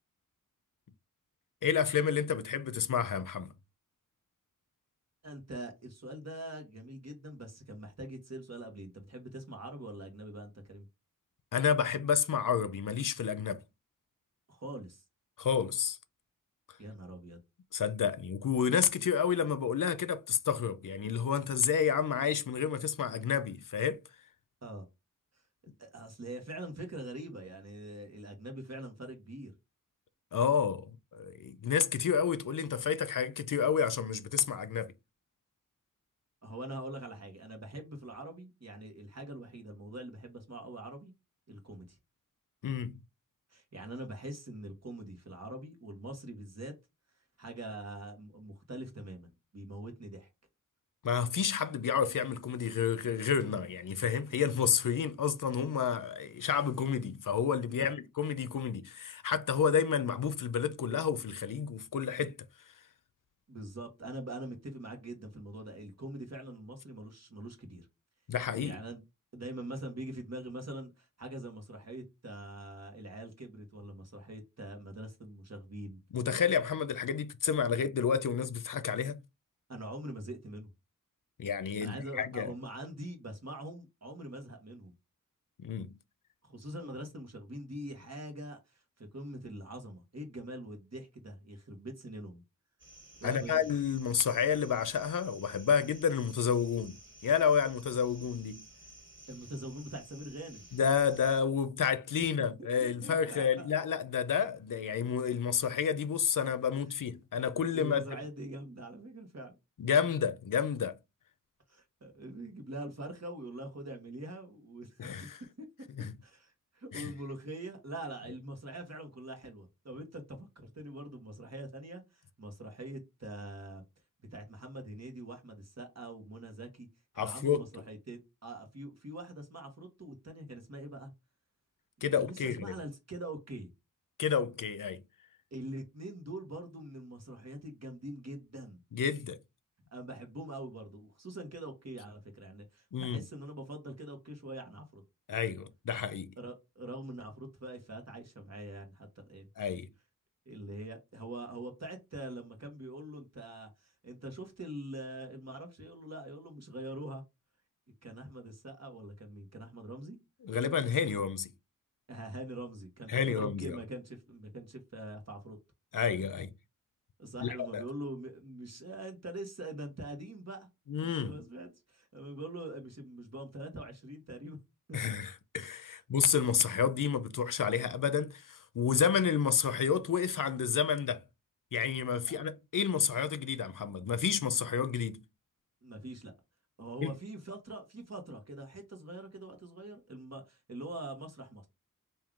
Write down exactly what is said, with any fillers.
ايه الافلام اللي انت بتحب تسمعها يا محمد؟ انت السؤال ده جميل جدا، بس كان محتاج يتسأل سؤال قبليه. انت بتحب تسمع عربي ولا اجنبي بقى انت يا كريم؟ انا بحب اسمع عربي، ماليش في الاجنبي خالص. خالص. يا نهار ابيض. صدقني، وناس كتير قوي لما بقول لها كده بتستغرب، يعني اللي هو انت ازاي يا عم عايش من غير ما تسمع اجنبي؟ فاهم؟ اه، اصل هي فعلا فكرة غريبة يعني. الاجنبي فعلا فرق كبير. اه. ناس كتير قوي تقول لي انت فايتك حاجات كتير قوي عشان مش بتسمع اجنبي. هو انا هقول لك على حاجة، انا بحب في العربي يعني الحاجة الوحيدة، الموضوع اللي بحب اسمعه قوي عربي، الكوميدي. امم. يعني انا بحس ان الكوميدي في العربي والمصري بالذات حاجة م- مختلف تماما، بيموتني ضحك. ما فيش حد بيعرف يعمل كوميدي غير غير- غيرنا، يعني فاهم؟ هي المصريين اصلا هم شعب كوميدي، فهو اللي بيعمل كوميدي كوميدي. حتى هو دايما محبوب في البلاد كلها وفي الخليج وفي كل حتة. بالظبط، انا بقى انا متفق معاك جدا في الموضوع ده. الكوميدي فعلا المصري ملوش ملوش كبير. ده حقيقي. يعني أنا دايما مثلا بيجي في دماغي مثلا حاجه زي مسرحيه آه، العيال كبرت، ولا مسرحيه آه، مدرسه المشاغبين. متخيل يا محمد الحاجات دي بتتسمع لغاية دلوقتي والناس بتضحك عليها؟ انا عمري ما زهقت منهم. يعني انا دي عايز أ- حاجة. هم عندي بسمعهم عمري ما ازهق منهم. مم. خصوصا مدرسه المشاغبين دي حاجه في قمه العظمه. ايه الجمال والضحك ده، يخرب بيت سنينهم. لا انا بقى بجد. المسرحية اللي بعشقها وبحبها جدا المتزوجون، يا لو يعني المتزوجون دي. المتزوجون بتاعت سمير غانم. ده ده وبتاعت لينا آه، الفرخ. لا لا، ده ده ده يعني م- المسرحية دي، بص أنا بموت فيها أنا كل ما المسرحيه تب- دي جامده على فكره فعلا. جامدة جامدة. بيجيب لها الفرخه ويقول لها خدي اعمليها و... والملوخيه. لا لا، المسرحيه فعلا كلها حلوه. طب انت انت فكرتني برضو بمسرحيه تانية. مسرحيه آه، بتاعت محمد هنيدي واحمد السقا ومنى زكي. كانوا عملوا عفروتو. مسرحيتين. آه في في واحده اسمها عفروتو، والتانيه كان اسمها ايه بقى؟ كده كان لسه أوكي اسمها على غالبا. لس- كده اوكي. كده أوكي أي. الاتنين دول برضو من المسرحيات الجامدين جدا. جدا. انا بحبهم قوي برضو، وخصوصا كده اوكي على فكره يعني. امم. بحس ان انا بفضل كده اوكي شويه عن عفروتو. أيوه ده حقيقي. ر- رغم ان عفروت فيها افيهات عايشه معايا يعني حتى الان. أي. اللي هي هو هو بتاعت لما كان بيقول له انت انت شفت ال- اللي ما اعرفش إيه؟ يقول له لا، يقول له مش غيروها. كان احمد السقا ولا كان مين؟ كان احمد رمزي. غالبا هاني رمزي. ه- هاني رمزي كان في هاني كده اوكي، رمزي ما أه. كانش في ما كانش في في عفروت. أيوه أيوه. صح، لا لما لا. بيقول له م- مش انت لسه ده انت قديم بقى. انت ما امم. سمعتش لما بيقول له مش مش بقى تلاتة وعشرين تقريبا. بص المسرحيات دي ما بتروحش عليها ابدا، وزمن المسرحيات وقف عند الزمن ده. يعني ما في، انا ايه المسرحيات الجديده يا محمد؟ ما فيش مسرحيات جديده. مفيش لا. هو في فترة في فترة كده حتة صغيرة كده وقت صغير الم... اللي هو مسرح مصر.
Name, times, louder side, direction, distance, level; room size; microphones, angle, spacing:
voice 1, 1.6-3.5 11.5-13.6 15.4-16.0 17.7-24.0 30.3-34.9 42.6-43.0 51.0-62.5 68.3-68.8 76.1-79.2 81.4-82.5 85.6-86.0 93.2-96.9 97.2-98.6 100.7-108.0 109.8-111.0 115.0-115.4 116.0-116.1 116.9-117.1 127.2-127.7 132.0-132.7 134.2-135.0 138.9-139.4 142.9-143.2 145.3-146.3 149.6-149.9 160.4-161.5 163.1-163.8 165.9-166.5 167.4-167.8 170.9-171.4 174.9-181.2 181.7-185.2 187.0-187.1, left 7 dB, 80° left, 0.5 m, -30 dB
voice 2, 5.2-10.9 14.5-15.0 16.8-17.4 24.6-24.8 25.8-29.5 36.4-41.1 41.5-42.0 43.5-46.7 47.4-50.3 57.8-57.9 63.5-67.9 68.6-69.0 69.3-76.0 79.7-80.7 81.8-84.9 86.4-88.6 89.0-92.4 93.2-93.6 99.3-100.7 102.2-102.3 102.8-103.7 107.7-109.6 111.7-115.0 115.6-115.7 116.2-123.8 124.3-126.9 127.1-131.1 132.1-133.7 135.5-138.8 139.9-145.0 146.4-149.4 150.5-157.2 158.0-160.2 162.1-165.6 167.2-170.7 171.0-174.6 174.9-175.1 182.3-182.4 185.8-186.3 186.8-191.7, right 1 dB, 55° right, 1.2 m, -44 dB
sound 1, 92.8-101.4, right 1 dB, 35° right, 1.9 m, -54 dB
3.7 x 2.7 x 3.5 m
wide cardioid pair, 60°, 32 cm